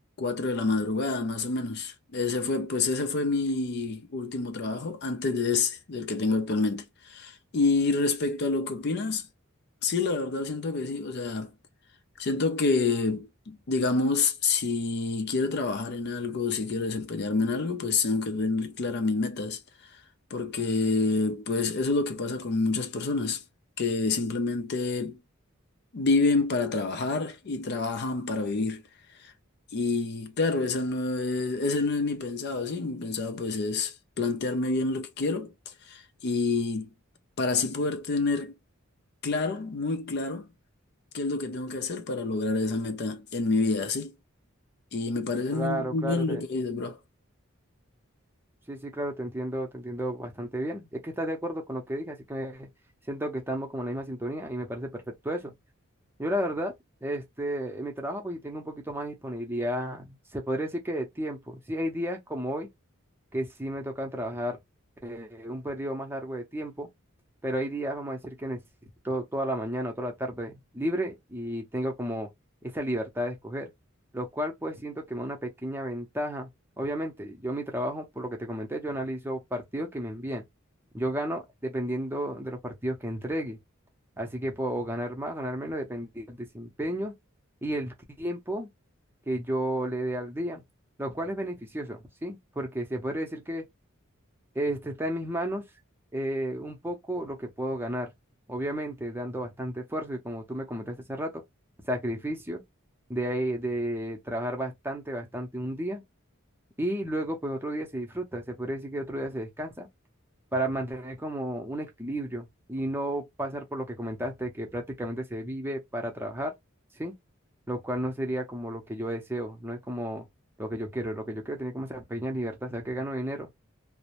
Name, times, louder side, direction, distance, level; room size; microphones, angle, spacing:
voice 1, 0.2-9.2 9.8-11.5 12.2-19.6 19.9-20.0 20.3-23.4 23.8-25.2 25.9-28.8 29.2-29.3 29.7-36.9 37.4-38.6 39.2-40.5 41.1-44.1 44.9-47.0, left 3 dB, 50° left, 0.5 m, -28 dB
voice 2, 45.5-46.4 48.7-52.7 53.1-55.5 56.2-56.7 57.0-62.7 63.3-64.6 65.0-66.9 67.4-68.6 69.0-72.3 72.6-73.7 74.1-76.5 76.8-80.4 80.9-83.6 84.2-87.1 87.6-88.7 89.3-90.6 91.0-93.6 94.5-95.6 96.1-98.1 98.5-101.4 101.9-102.6 103.1-106.0 106.8-109.9 110.5-116.5 117.0-117.1 117.7-120.2 120.6-123.5, right 1 dB, 10° right, 0.7 m, -32 dB
2.6 x 2.0 x 3.0 m
head